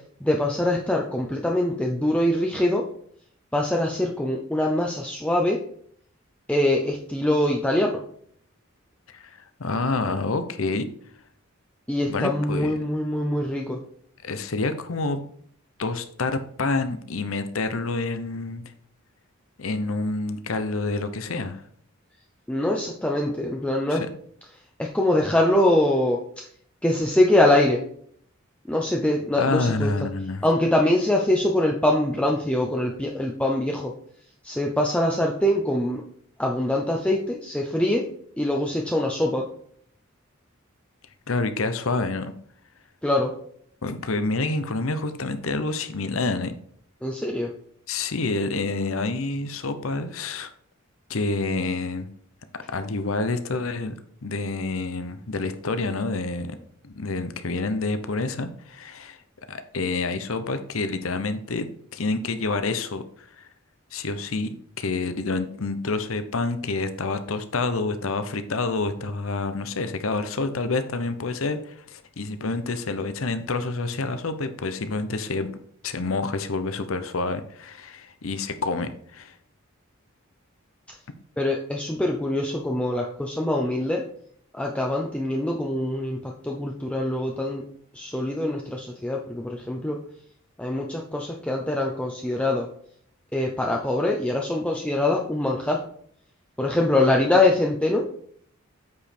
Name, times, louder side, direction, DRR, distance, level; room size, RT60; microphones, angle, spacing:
voice 1, 0.2-2.8 3.5-5.6 6.5-8.0 11.9-13.8 22.5-24.0 24.8-26.4 26.8-27.8 28.7-29.9 30.4-33.9 34.4-36.0 36.4-38.0 38.4-39.4 43.0-43.3 47.0-47.5 81.4-84.0 84.5-87.6 87.9-90.0 90.6-92.7 93.3-95.8 96.6-98.0, left 1 dB, 5° left, -1 dB, 0.7 m, -23 dB
voice 2, 9.6-10.9 12.1-12.7 14.2-15.2 15.8-18.6 19.6-21.6 23.9-24.1 29.4-30.4 41.3-42.3 43.8-46.5 47.9-50.5 51.1-52.1 52.7-53.9 54.2-56.6 56.8-59.2 59.5-61.7 61.9-63.0 63.4-63.5 63.9-79.3, left 3 dB, 70° left, 10 dB, 0.8 m, -28 dB
8.3 x 5.1 x 4.4 m, 0.63 s
head